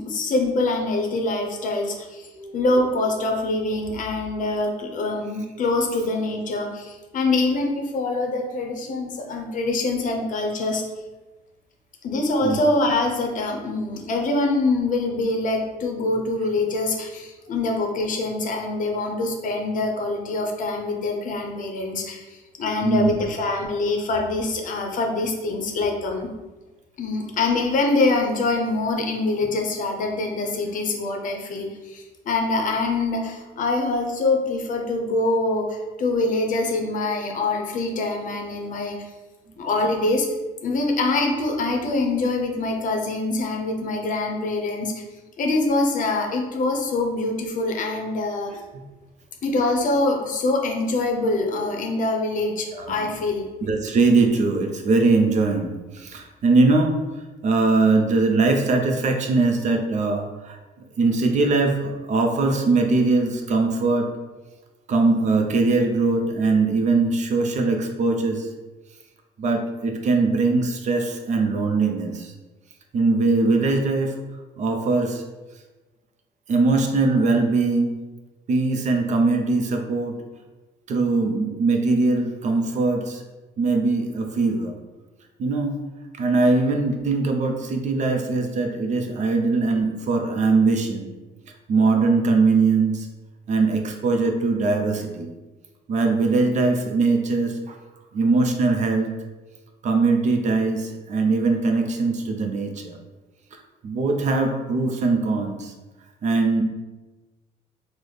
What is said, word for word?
simple and healthy lifestyles, low cost of living, and uh, cl- um, close to the nature. And even we follow the traditions and traditions and cultures. This also has that um, everyone will be like to go to villages on the vacations, and they want to spend the quality of time with their grandparents and uh, with the family for this uh, for these things like um, mm, and even they enjoy more in villages rather than the cities, what I feel. And and I also prefer to go to villages in my all free time and in my holidays. We, I too I too enjoy with my cousins and with my grandparents. It is was uh, it was so beautiful, and uh, it also so enjoyable uh, in the village, I feel. That's really true. It's very enjoying. And you know, uh, the life satisfaction is that uh, in city life offers materials, comfort, com- uh, career growth, and even social exposures, but it can bring stress and loneliness. In vi- village life offers emotional well-being, peace, and community support through material comforts, maybe a fever. You know, and I even think about city life is that it is ideal and for ambition, modern convenience, and exposure to diversity. While village life natures emotional health, community ties, and even connections to the nature. Both have pros and cons, and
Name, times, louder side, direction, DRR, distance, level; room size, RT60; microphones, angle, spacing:
voice 1, 0.0-2.3 2.5-10.8 12.0-26.3 27.0-39.0 39.6-40.3 40.6-45.0 45.4-48.6 49.4-53.5, left 2 dB, 50° left, 2 dB, 0.6 m, -24 dB
voice 2, 22.8-23.1 48.5-48.8 52.7-53.2 53.6-57.0 57.4-60.6 61.0-64.1 64.9-68.5 69.4-72.3 72.9-74.1 74.6-75.2 76.5-78.0 78.5-80.2 80.9-83.2 83.6-84.7 85.4-85.8 86.1-91.1 91.7-93.1 93.5-95.3 95.9-97.8 98.1-99.2 99.8-103.0 103.5-105.7 106.2-106.6, right 3 dB, 45° right, 3 dB, 0.5 m, -21 dB
3.9 x 2.0 x 3.2 m, 1.2 s
cardioid pair, 110°, 17 cm